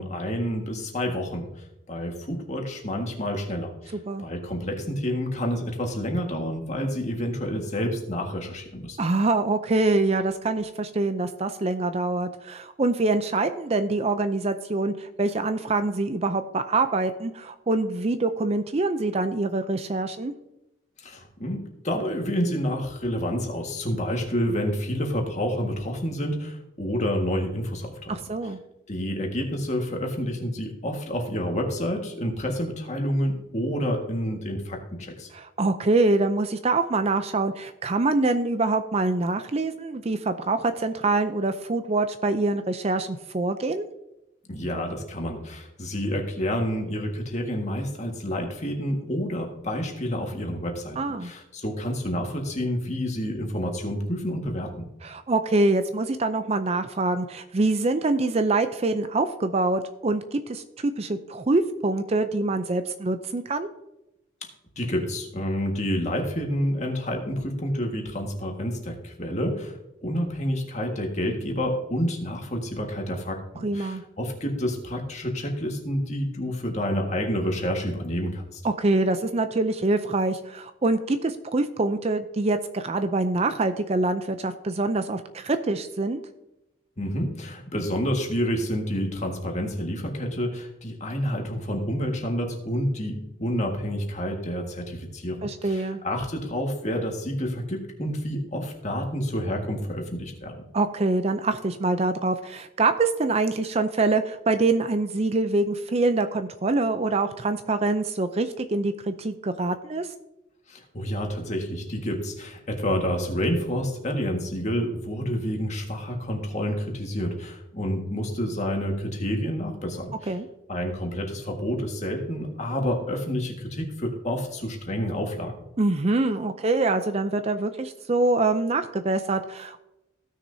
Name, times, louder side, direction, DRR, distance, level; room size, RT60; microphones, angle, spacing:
voice 1, 0.0-9.0 21.0-28.2 28.4-28.5 28.9-35.3 44.5-54.8 64.7-69.8 70.0-78.6 87.0-100.5 110.7-120.3 120.7-125.5, equal, 35° left, 2 dB, 1.7 m, -29 dB
voice 2, 9.0-20.3 28.1-28.6 35.3-43.9 51.0-51.3 55.0-63.7 73.6-74.0 78.6-86.2 95.4-96.0 100.7-110.1 120.3-120.5 125.8-129.8, right 2 dB, 30° right, 9 dB, 0.5 m, -25 dB
16.0 x 6.5 x 2.7 m, 0.90 s
head